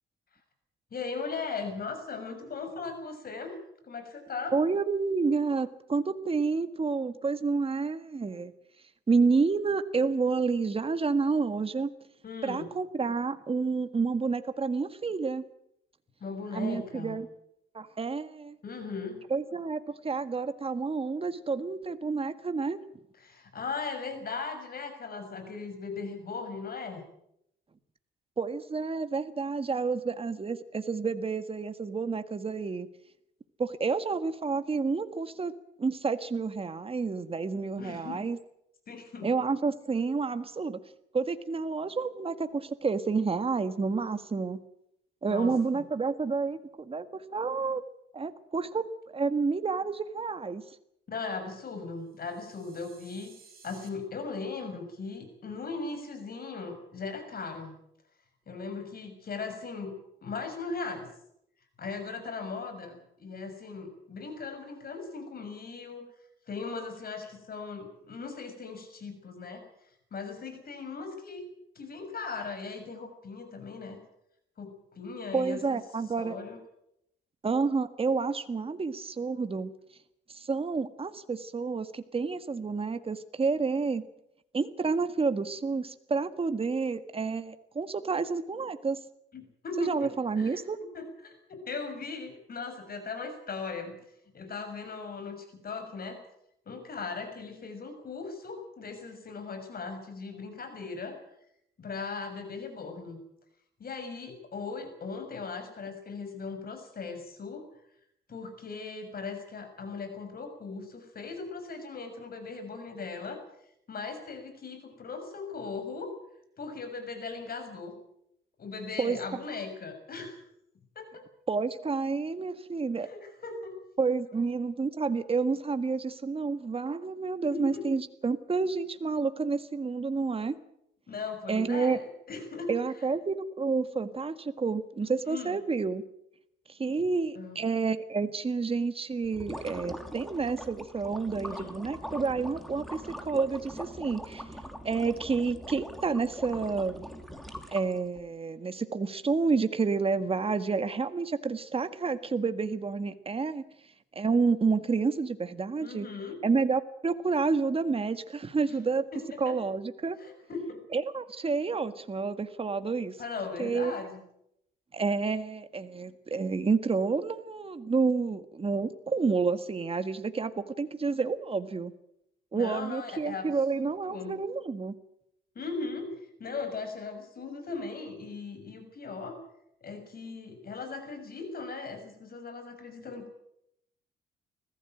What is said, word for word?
E aí, mulher? Nossa, muito bom falar com você. Como é que você tá? Oi, amiga, quanto tempo? Pois não é? Menina, eu vou ali já já na loja para Hum, comprar um- uma boneca para minha filha. uma A minha boneca. filha é, Uhum. pois é, porque agora tá uma onda de todo mundo ter boneca, né? Ah, é verdade, né? Aquelas, aqueles bebê reborn, não é? Pois é, é verdade. Ah, os- as- es- essas bebês aí, essas bonecas aí. Porque eu já ouvi falar que uma custa uns sete mil reais, dez mil reais. Eu Sim. acho assim um absurdo. Quando é que na loja uma boneca custa o quê? cem reais no máximo? É, uma Nossa. boneca dessa daí deve custar, é, custa é, milhares de reais. Não, é absurdo. É absurdo. Eu vi, assim, eu lembro que no iniciozinho já era caro. Eu lembro que, que era assim, mais de mil reais. Aí agora tá na moda e é assim, brincando, brincando, cinco mil. Tem umas assim, eu acho que são. Não sei se tem os tipos, né? Mas eu sei que tem umas que, que vem cara. E aí tem roupinha também, né? Roupinha e Pois é, agora, acessório. aham, eu acho um absurdo são as pessoas que têm essas bonecas querer entrar na fila do SUS para poder é, consultar essas bonecas. Você já ouviu falar nisso? Eu vi, nossa, tem até uma história. Eu tava vendo no TikTok, né? Um cara que ele fez um curso desses assim no Hotmart de brincadeira pra bebê reborn. E aí, ho- ontem, eu acho, parece que ele recebeu um processo, porque parece que a, a mulher comprou o curso, fez o procedimento no bebê reborn dela, mas teve que ir pro pronto-socorro, porque o bebê dela engasgou. O bebê, Pois a boneca. pode cair, minha filha. Pois, menino, tu não sabia, eu não sabia disso, não. Vale, meu Deus, mas tem tanta gente maluca nesse mundo, não é? Não, É, pois é. eu até vi no, no Fantástico, não sei se você Hum, viu, que hum. é, é, tinha gente, é, tem né, essa, essa onda aí de boneco, tudo aí uma, uma psicóloga disse assim, é, que quem tá nessa é, nesse costume de querer levar, de realmente acreditar que, a- que o bebê reborn é, é um- uma criança de verdade, Uhum. é melhor procurar ajuda médica, ajuda psicológica. Eu achei ótimo ela ter falado Ah, isso, não, porque verdade. é, é, é, entrou no, no, no cúmulo, assim. A gente daqui a pouco tem que dizer o óbvio. O Não, não, óbvio é, que é aquilo ali não é um ser absurdo. humano. Uhum. Não, eu tô achando absurdo também. E, e o pior é que elas acreditam, né? Essas pessoas, elas acreditam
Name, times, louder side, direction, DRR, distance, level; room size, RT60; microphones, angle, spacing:
voice 1, 0.9-3.6 3.8-4.6 12.2-12.7 16.2-17.2 18.6-19.2 23.2-27.0 37.8-38.2 38.9-39.3 45.3-45.8 51.1-53.3 53.6-57.8 58.5-59.9 60.2-61.1 61.8-66.1 66.5-69.6 70.1-71.4 71.7-74.0 74.6-75.8 76.2-76.6 89.3-90.1 90.4-90.6 90.9-94.0 94.3-96.2 96.7-101.2 101.8-103.2 103.8-107.6 108.3-113.4 113.9-116.1 116.6-118.0 118.6-120.4 120.9-121.2 123.0-123.8 127.4-127.9 131.1-132.7 135.0-135.6 137.3-137.6 141.3-141.7 155.8-156.4 158.7-158.8 159.1-159.6 160.2-160.8 163.2-164.2 172.5-174.4 175.5-179.4 179.8-183.4, left 4 dB, 50° left, 7 dB, 6.5 m, -38 dB
voice 2, 4.5-8.5 9.1-11.9 12.4-15.4 16.5-17.3 17.7-18.6 19.3-22.8 28.4-32.9 33.6-35.5 35.8-38.4 39.2-40.8 41.1-44.6 45.2-47.8 48.1-50.6 75.3-76.4 77.4-79.7 80.3-84.0 84.5-89.0 89.8-90.8 119.0-119.2 121.5-123.1 124.0-130.6 131.5-132.0 132.7-136.0 136.7-144.4 144.8-147.0 147.7-153.6 154.1-156.1 156.4-159.0 159.4-160.2 160.9-163.2 163.6-163.9 164.9-171.9 172.5-174.9, right 4 dB, 30° right, 10 dB, 1.6 m, -29 dB
sound 1, 52.1-53.9, right 6 dB, 50° right, 6.0 m, -57 dB
sound 2, 139.2-148.2, equal, ahead, 3.1 m, -42 dB
20.5 x 15.5 x 9.1 m, 0.77 s
cardioid pair, 90°, 20 cm